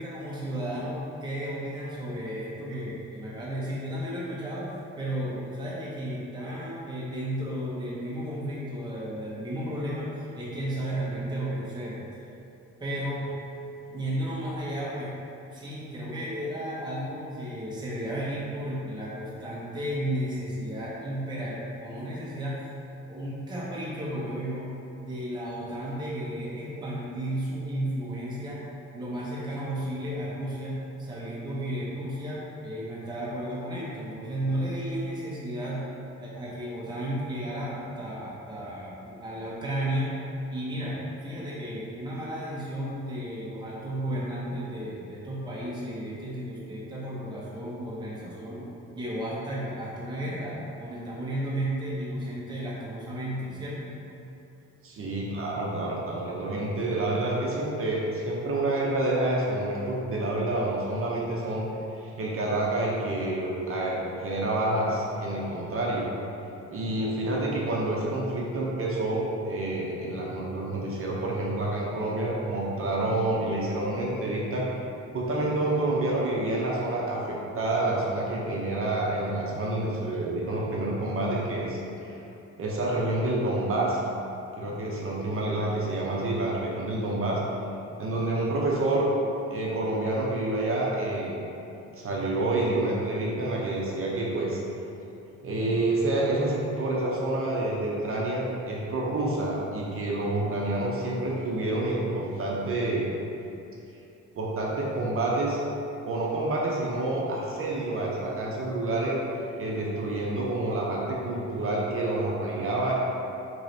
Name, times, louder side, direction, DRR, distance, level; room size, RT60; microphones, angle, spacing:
voice 1, 0.0-12.0 12.8-13.3 13.9-15.1 15.5-22.7 23.1-24.7 25.0-28.6 28.9-35.8 36.2-40.1 40.5-48.7 49.0-54.0, right 1 dB, 15° right, -7 dB, 0.8 m, -33 dB
voice 2, 54.8-61.7 62.0-66.1 66.7-74.6 75.1-81.8 82.0-82.1 82.6-84.0 84.5-87.4 88.0-89.1 89.5-91.4 92.0-94.6 95.4-103.1 104.4-105.6 106.0-109.2 109.6-112.9, right 2 dB, 45° right, -4 dB, 0.7 m, -28 dB
4.6 x 3.1 x 2.8 m, 2.8 s
cardioid pair, 90°, 30 cm